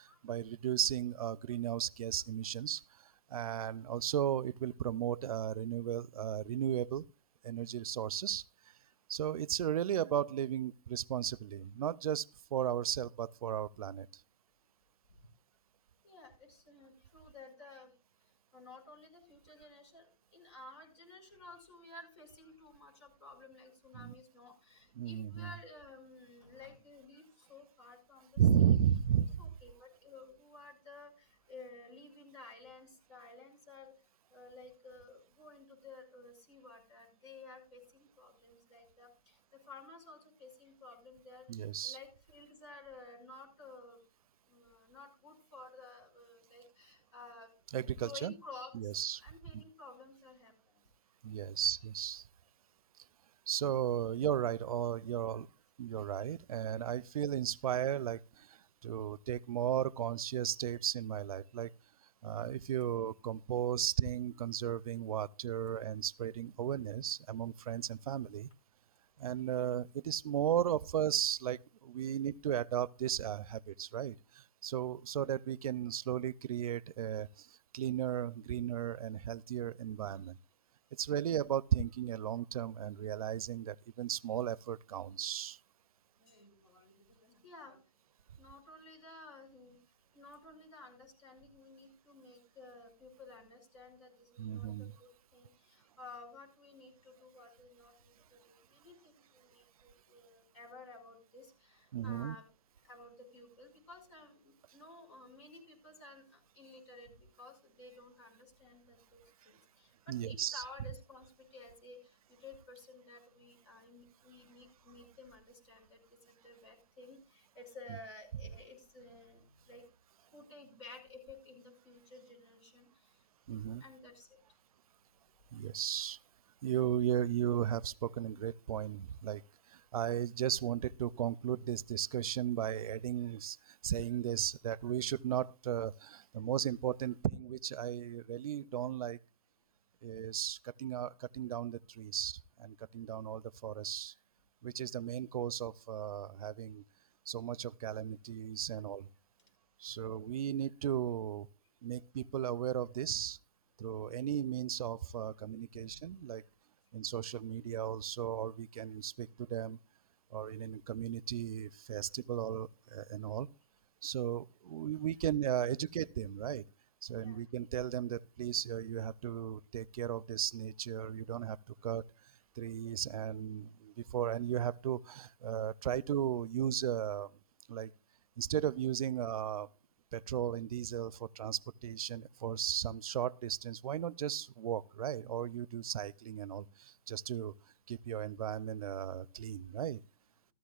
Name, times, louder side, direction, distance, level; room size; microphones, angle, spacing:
voice 1, 0.0-2.8 3.3-7.0 7.4-8.4 9.1-14.1 23.9-24.1 25.0-25.5 28.4-29.5 41.5-42.0 47.7-48.3 48.7-49.2 49.5-49.6 51.2-52.2 53.5-55.5 55.8-61.7 62.2-68.5 69.2-80.4 81.0-85.6 94.4-94.9 101.9-102.4 110.1-110.6 123.5-123.8 125.5-126.2 126.6-129.4 129.7-139.2 140.0-144.1 144.6-146.8 147.3-149.1 149.8-151.5 151.8-153.4 153.8-156.4 156.9-159.8 160.3-163.5 164.0-166.6 167.0-171.6 171.8-172.0 172.6-177.3 177.7-177.9 178.4-179.7 180.1-187.5 187.9-190.0, right 10 dB, 80° right, 0.5 m, -35 dB
voice 2, 16.0-17.9 18.5-20.1 20.3-28.4 29.4-33.9 34.3-39.4 39.7-44.0 44.5-47.5 47.9-48.9 49.2-50.8 86.2-87.8 88.4-89.8 90.1-102.4 102.8-119.8 120.3-122.9 123.8-124.3 155.8-155.9 167.1-167.4, left 3 dB, 55° left, 5.5 m, -54 dB
14.0 x 13.5 x 2.3 m
hypercardioid pair, 175°, 18 cm